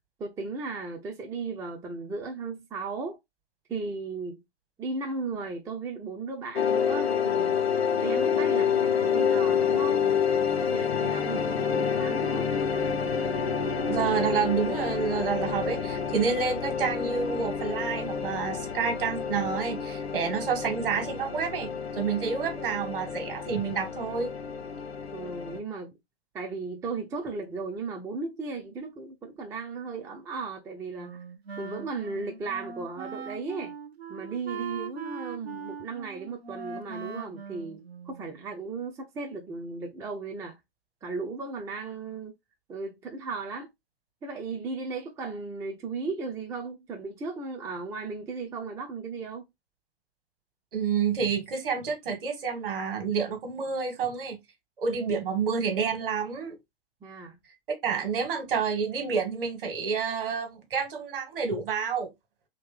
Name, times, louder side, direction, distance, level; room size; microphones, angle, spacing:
voice 1, 0.2-3.2 3.7-4.4 4.8-7.6 8.0-10.0 10.6-12.5 25.1-26.0 26.3-31.2 31.6-33.7 34.1-40.6 41.0-42.3 42.7-43.7 44.2-49.4 57.0-57.4, right 4 dB, 10° right, 0.4 m, -36 dB
sound 1, 6.6-25.6, left 7 dB, 80° left, 0.8 m, -28 dB
voice 2, 13.9-24.3 50.7-54.4 54.8-56.5 57.8-62.1, right 6 dB, 60° right, 1.5 m, -29 dB
Wind instrument woodwind instrument, 31.0-38.4, right 6 dB, 80° right, 0.7 m, -40 dB
3.1 x 2.9 x 3.2 m
figure-of-eight pair, 100°, 31 cm